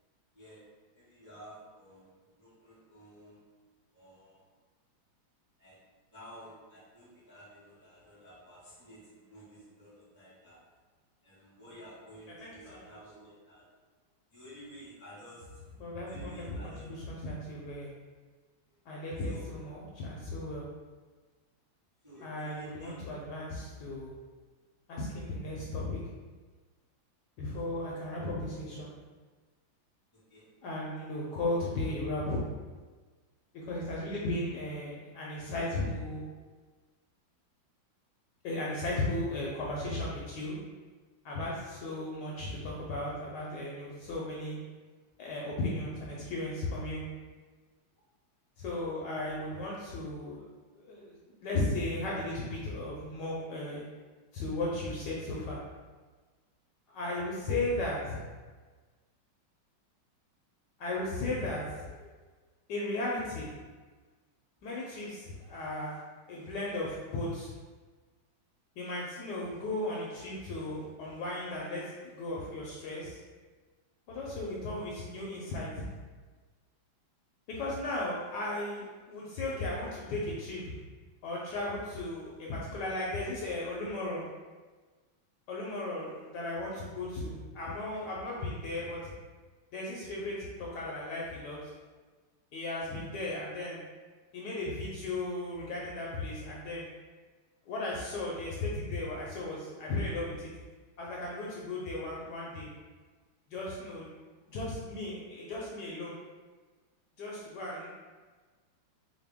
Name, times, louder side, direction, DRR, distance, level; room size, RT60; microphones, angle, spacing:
voice 1, 0.9-2.1 2.4-3.4 3.9-4.4 5.6-5.8 6.1-10.6 11.2-13.7 14.3-15.6 16.0-16.9 18.7-18.8 19.2-19.5 22.0-23.1 30.1-30.4 34.5-34.6 42.3-42.5 87.9-88.0 88.7-88.9 93.3-93.4, right 1 dB, 10° right, -10 dB, 0.9 m, -52 dB
voice 2, 15.8-17.9 18.9-20.7 22.2-24.1 24.9-26.0 27.4-28.9 30.6-32.4 33.5-36.2 38.4-40.6 41.2-44.6 45.2-47.0 48.6-50.4 50.8-53.8 54.3-55.6 56.9-58.2 60.8-62.1 62.7-63.5 64.6-66.0 66.3-67.5 68.8-73.2 74.1-75.8 77.5-80.7 81.2-84.2 85.5-89.0 89.7-91.7 92.5-93.8 94.3-96.9 97.7-100.5 101.0-102.7 103.5-104.1 104.5-106.1 107.2-107.9, left 2 dB, 70° left, -4 dB, 1.1 m, -36 dB
4.1 x 2.1 x 3.4 m, 1.4 s
omnidirectional pair, 2.2 m